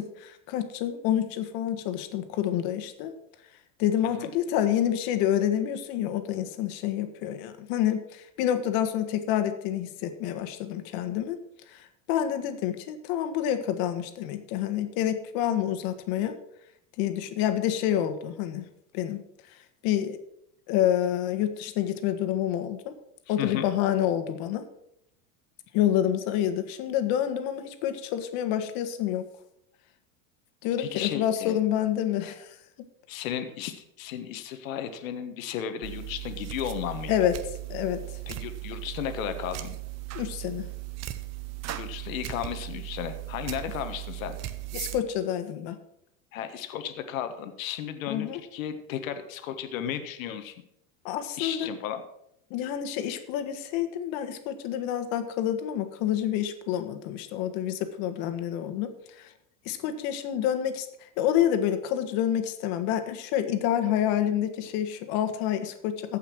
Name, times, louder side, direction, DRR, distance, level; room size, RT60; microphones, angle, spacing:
voice 1, 0.0-3.1 3.8-11.4 11.7-16.3 17.0-18.6 18.9-19.2 19.8-20.2 20.7-22.9 23.3-24.6 25.7-29.2 30.6-32.5 37.1-37.3 37.7-38.0 40.1-40.7 44.7-45.8 48.1-48.4 51.0-51.7 52.5-59.3 59.6-66.2, left 10 dB, 60° left, 8 dB, 1.7 m, -28 dB
voice 2, 23.3-23.7 30.8-31.6 33.1-37.1 38.3-39.8 41.7-44.4 46.3-50.5 51.4-52.0, left 9 dB, 85° left, 8 dB, 1.4 m, -34 dB
Handling Bottle, 35.8-45.0, right 17 dB, 40° right, 1.0 m, -37 dB
15.0 x 5.8 x 6.2 m, 0.77 s
supercardioid pair, 120°, 40 cm